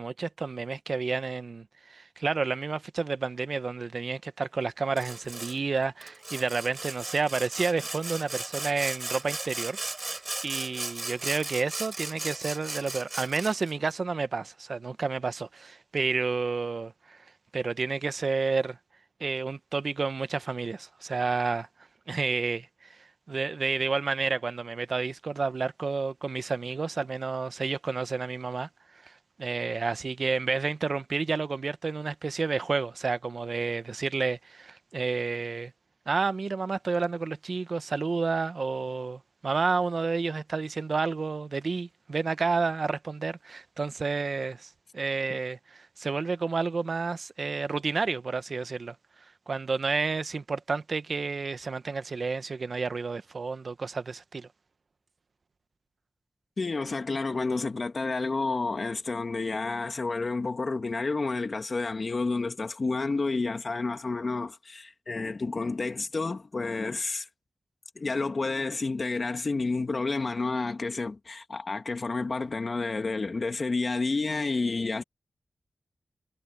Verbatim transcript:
mucho estos memes que habían en, claro, en las mismas fechas de pandemia donde tenían que estar con las cámaras encendidas y de repente, no sé, aparecía de fondo una persona en ropa interior. Y yo creo que eso tiene que ser de lo peor. Al menos en mi caso no me pasa, o sea, nunca me pasó. Pero, pero tiene que ser eh, un tópico en muchas familias. O sea, eh, de, de, de igual manera, cuando me meto a Discord a hablar co- con mis amigos, al menos ellos conocen a mi mamá. Eh, así que en vez de interrumpir ya lo convierto en una especie de juego, o sea, como de decirle, eh, ah, mira mamá, estoy hablando con los chicos, saluda, o mamá, uno de ellos está diciendo algo de ti, ven acá a responder. Entonces, eh, se vuelve como algo más eh, rutinario, por así decirlo. Cuando no es importante que se mantenga el silencio, que no haya ruido de fondo, cosas de ese estilo. Sí, o sea, claro, cuando se trata de algo este, donde ya se vuelve un poco rutinario, como en el caso de amigos donde estás jugando y ya saben más o menos eh, tu contexto, pues ya lo puedes integrar sin ningún problema, ¿no? A que se, a, a que forme parte, ¿no? De, de de ese día a día y ya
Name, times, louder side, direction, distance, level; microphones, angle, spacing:
voice 1, 0.0-17.2 17.5-18.8 19.2-21.7 22.1-35.7 36.1-49.0 49.5-54.5, right 4 dB, 60° right, 0.9 m, -30 dB
Sawing, 5.0-5.6 6.0-13.7, right 2 dB, 30° right, 5.8 m, -36 dB
voice 2, 56.6-67.3 68.0-75.0, left 3 dB, 50° left, 2.3 m, -30 dB
wide cardioid pair, 90°, 0 cm